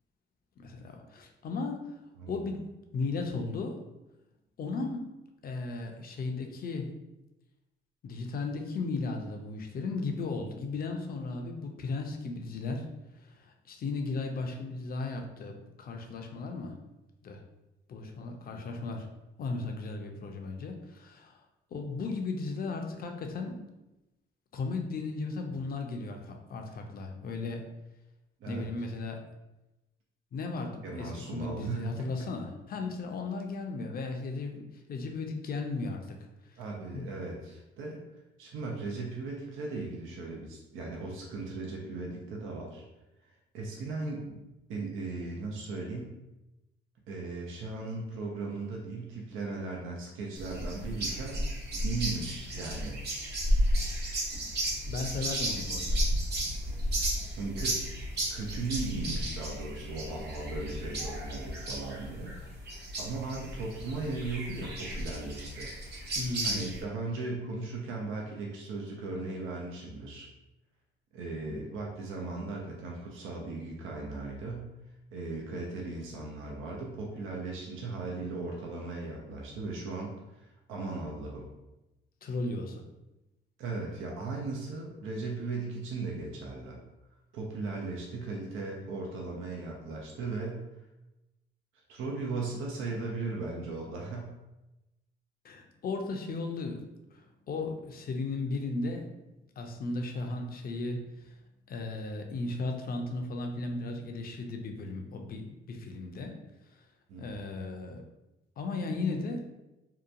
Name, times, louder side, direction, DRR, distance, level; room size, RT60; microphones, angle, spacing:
voice 1, 0.6-2.0 2.3-2.7 2.9-3.8 4.6-5.1 5.4-6.9 8.0-12.9 13.2-16.7 17.2-17.4 17.9-19.1 19.4-21.4 21.7-23.6 24.5-27.6 28.5-29.2 30.3-36.2 36.9-37.1 54.8-56.0 66.2-66.7 82.2-82.8 95.4-96.8 97.1-99.1 99.6-101.3 101.7-106.3 107.2-108.0 108.6-109.5, left 3 dB, 50° left, 3 dB, 0.5 m, -36 dB
voice 2, 30.8-32.0 36.6-38.0 38.4-42.8 43.5-44.4 44.7-46.2 47.1-51.5 51.8-53.0 57.4-57.9 58.3-65.7 66.0-66.1 66.4-70.3 71.1-74.7 75.1-81.5 83.6-86.8 87.3-90.7 91.9-94.3 107.1-107.4, right 3 dB, 85° right, -1 dB, 0.5 m, -37 dB
sound 1, 50.4-66.8, equal, 55° right, 1.0 m, -33 dB
2.8 x 2.2 x 2.5 m, 0.97 s
cardioid pair, 90°, 20 cm